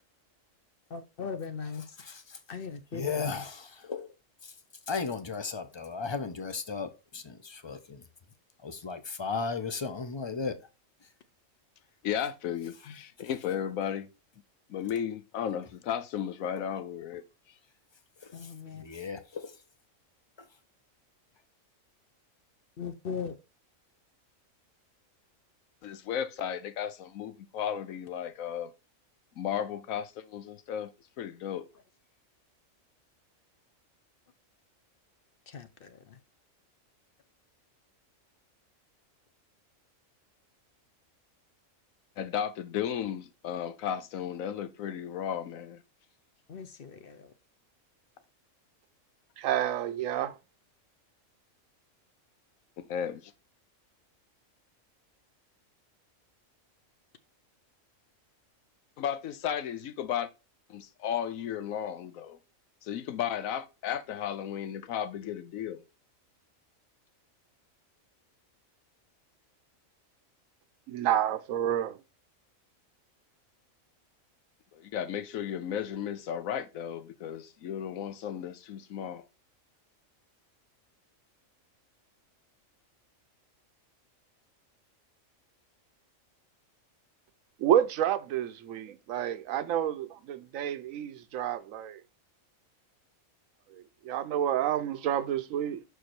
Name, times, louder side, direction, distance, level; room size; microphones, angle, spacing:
voice 1, 0.9-1.8 2.5-3.3 18.3-18.8 22.8-23.3 35.5-36.0 46.5-47.2, left 6 dB, 50° left, 0.8 m, -39 dB
voice 2, 2.9-4.1 4.9-8.0 8.6-10.6 18.2-18.3 18.8-19.5, left 5 dB, 30° left, 0.5 m, -35 dB
voice 3, 12.0-14.1 14.7-17.2 25.8-28.7 29.4-30.9 31.2-31.7 42.2-45.8 52.8-53.3 59.0-60.3 60.7-62.4 62.8-65.8 74.7-79.2, left 9 dB, 85° left, 1.1 m, -34 dB
voice 4, 49.4-50.4 70.9-72.0 87.6-92.0 93.7-95.8, right 10 dB, 80° right, 1.0 m, -29 dB
6.4 x 4.6 x 4.3 m
omnidirectional pair, 1.4 m